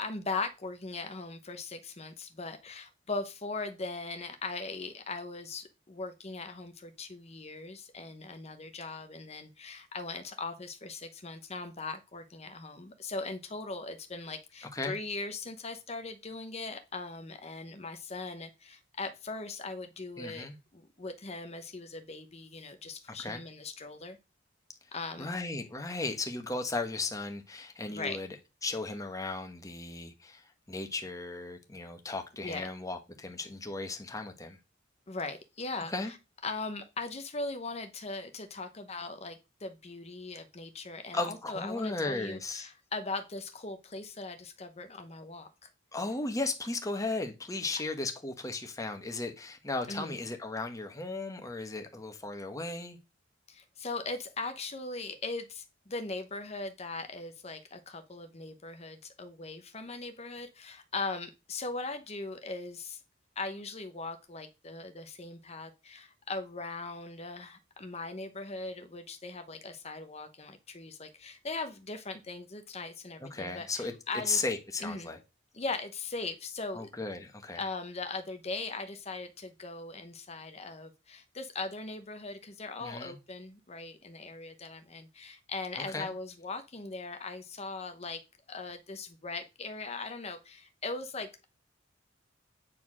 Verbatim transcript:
I'm back working at home for six months, but before then, I I was working at home for two years in another job, and then I went into office for six months. Now I'm back working at home. So in total, it's been like Okay. three years since I started doing it, um, and my son at first, I would do it Mhm. w with him as he was a baby, you know, just pushing Okay. him in the stroller. Um Right, right. So you'd go outside with your son and you Right. would show him around the nature, you know, talk to Yeah. him, walk with him, just enjoy some time with him. Right, yeah. Okay. Um, I just really wanted to to talk about, like, the beauty of nature, and Of also I wanna tell you course. about this cool place that I discovered on my walk. Oh, yes, please go ahead. Please share this cool place you found. Is it now tell me, Mhm. is it around your home or is it a little farther away? So it's actually it's the neighborhood that is, like, a couple of neighborhoods away from my neighborhood. Um, so what I do is I usually walk, like, the the same path around, uh, my neighborhood, which they have, like, a sidewalk and, like, trees, like they have different things, it's nice and everything, Okay. but So it's I it's just safe, it sounds Mhm. like. Yeah, it's safe. So, Oh, good. Okay. um, the other day, I decided to go inside of this other neighborhood 'cause they're all Mhm. open, right, in the area that I'm in, and as I Okay. was walking there, I saw, like, uh, this rec area, I don't know, it was like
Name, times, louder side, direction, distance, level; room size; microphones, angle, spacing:
voice 1, 0.0-20.5 20.7-24.2 24.9-25.3 27.9-28.2 32.4-32.7 35.1-36.2 36.4-45.7 49.9-50.2 53.5-63.0 63.4-74.4 74.8-75.1 75.5-76.9 77.6-88.2 88.5-91.4, left 3 dB, 35° left, 0.9 m, -39 dB
voice 2, 20.2-20.6 23.1-23.4 25.2-28.3 28.6-34.6 35.9-36.1 41.1-42.7 45.9-53.0 73.2-73.9 74.2-75.2 76.7-77.6 82.8-83.2 85.8-86.1, left 3 dB, 15° left, 1.2 m, -36 dB
9.2 x 4.4 x 6.1 m
head